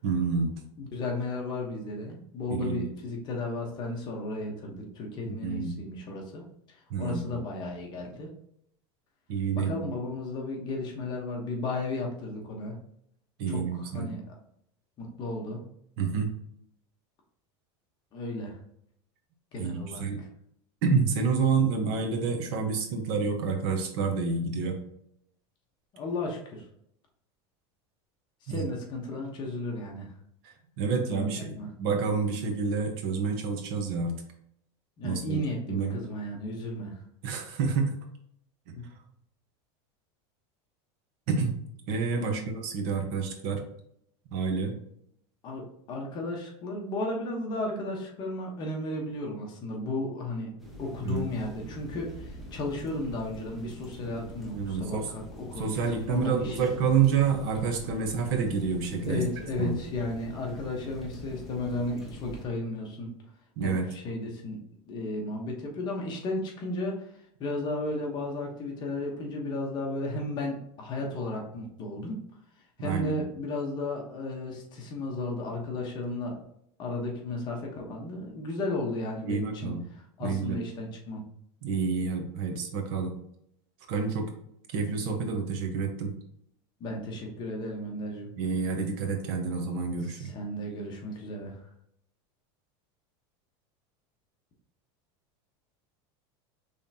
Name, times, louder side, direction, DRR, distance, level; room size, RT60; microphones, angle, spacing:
voice 1, 0.0-0.5 2.5-2.9 5.3-5.8 6.9-7.3 9.3-9.8 13.4-14.1 16.0-16.3 19.5-20.2 20.8-24.8 28.5-28.7 30.8-34.1 35.0-35.4 35.7-36.0 37.2-38.0 41.3-41.5 41.9-43.6 44.3-44.7 51.0-51.3 54.5-55.0 55.6-59.2 59.6-59.7 63.6-63.8 72.8-73.2 79.2-79.8 80.2-80.6 81.6-83.1 83.9-84.3 84.7-86.1 88.4-90.3, right 5 dB, 60° right, 3 dB, 1.1 m, -28 dB
voice 2, 0.8-8.3 9.5-12.8 13.5-14.2 15.0-15.6 18.1-18.6 19.5-20.3 25.9-26.6 28.4-30.1 31.1-31.7 35.0-37.0 38.7-38.8 42.2-42.4 45.4-50.5 50.8-55.8 56.0-56.7 59.0-63.1 63.6-67.1 67.4-72.2 72.8-76.4 76.8-81.2 86.8-88.3 90.0-91.6, left 2 dB, 30° left, 0 dB, 1.1 m, -34 dB
sound 1, 50.6-62.5, equal, ahead, 0.8 m, -44 dB
5.4 x 3.4 x 2.8 m, 0.73 s
supercardioid pair, 160°, 14 cm